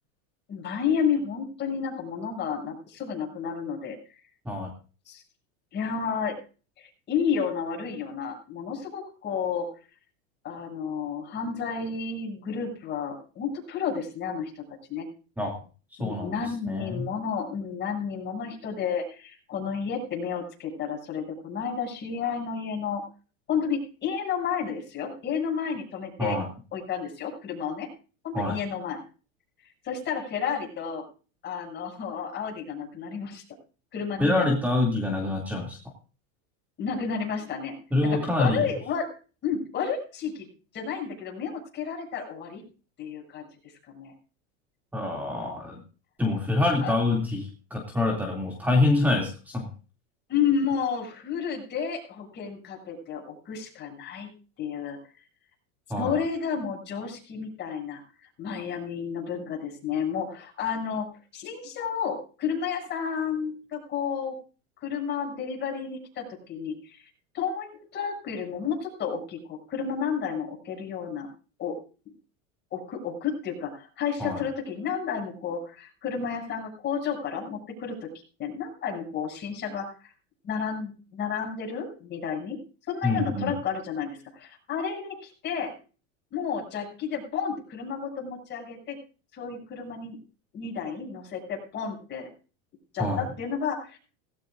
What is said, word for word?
マイアミ、本当になんか物がなんかすぐなくなるので、はい。いやー、いいような悪いような、ものすごくこう、あの、犯罪グループは、本当プロですね、あの人たちね。あ、そうなんです何人ね。もの、うん何人もの人で、この家って目をつけたら、それで、この間知り合いの家の、本当に家の前でですよ。家の前に止めてはおいたんですよ、車をね。本い。当に家はの前。そしたらフェラーリと、あの、アウディがなくなりました。車い。フェラーリにいた。とアウディがなくなっちゃうんですか？なくなりましたね。それはかだからなり、悪い、わ、うん、悪い地域じゃないんだけど、目をつけられたら終わりっていう感じですかね。ああ、でもフェラーリとアウディが取られたらもう大変じゃないですか。そのうん、もうフルで保険かけておくしかないっていう、そはれがもう常識みたいなマイアミの文化ですね。もう、あの、新車を車屋さんがこう、車デリバリーに来た時に、トーイングトラックよりももうちょっと大きい、こう、車何台も置けるような、お置く、置くっていうか、廃い。車するはときに何台もこう、車屋さんが工場から持ってくるときって何台もこう、新車が並ん、並んでる荷台に、そんい。うなようなトラックん。あるじゃないですか。あれに来て、もうジャッキでボンって車ごと持ち上げて、そういう車ににだい乗せてポンって行っちゃったっはていうのが、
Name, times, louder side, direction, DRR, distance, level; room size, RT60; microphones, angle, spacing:
voice 1, 0.5-4.0 5.1-5.2 5.7-6.4 6.8-9.7 10.4-14.6 14.9-15.1 16.0-23.0 23.5-26.4 26.7-27.9 28.2-29.0 29.8-31.0 31.4-33.4 33.9-34.5 36.8-37.7 38.0-39.1 39.4-40.5 40.7-42.6 43.0-43.5 43.8-44.1 46.8-46.9 50.3-54.3 54.6-55.0 56.0-61.1 61.3-64.4 64.8-67.0 67.3-71.3 71.6-71.8 72.7-78.1 78.4-80.1 80.4-82.6 82.9-85.7 86.3-89.0 89.3-90.2 90.5-92.3 92.9-94.0, left 6 dB, 30° left, 1 dB, 7.5 m, -31 dB
voice 2, 16.0-16.4 16.7-17.1 26.2-26.5 28.3-28.5 34.2-35.8 37.9-38.7 44.9-45.8 46.2-49.7 55.9-56.2 74.2-74.4 83.0-83.5 93.0-93.3, left 2 dB, 5° right, 0 dB, 2.8 m, -26 dB
19.0 x 16.5 x 2.6 m, 0.37 s
supercardioid pair, 150°, 36 cm